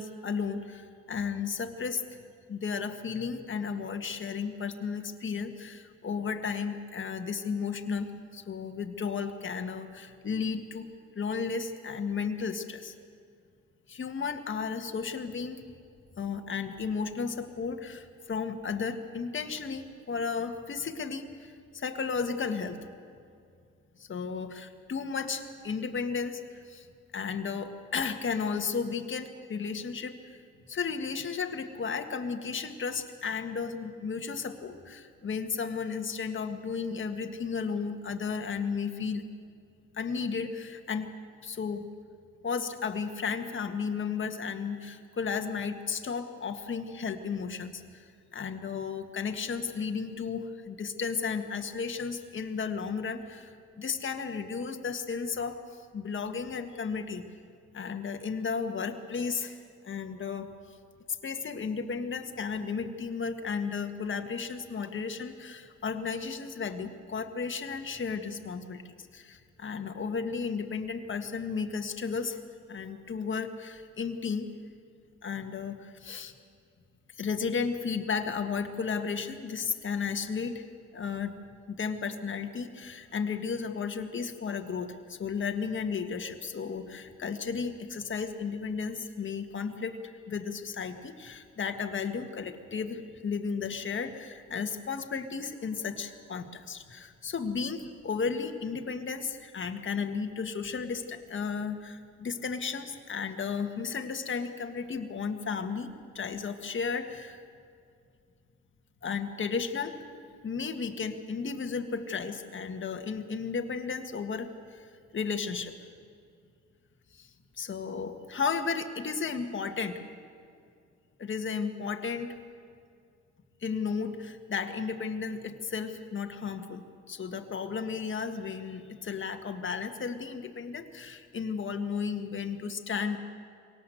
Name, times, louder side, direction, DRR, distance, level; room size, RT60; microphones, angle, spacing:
voice 1, 0.0-2.2 2.5-12.9 13.9-15.6 16.2-22.9 24.0-26.9 27.1-30.4 30.7-39.2 39.9-41.1 41.4-41.9 42.4-55.6 55.9-57.2 57.7-60.5 61.2-72.4 72.7-74.5 75.2-76.3 77.2-80.7 80.9-81.4 81.7-105.9 106.1-107.4 109.0-110.0 110.4-115.7 117.1-117.3 117.6-120.0 121.2-122.3 123.6-133.2, left 5 dB, 40° left, 6 dB, 1.8 m, -34 dB
23.5 x 18.5 x 7.9 m, 2.3 s
cardioid pair, 90°, 30 cm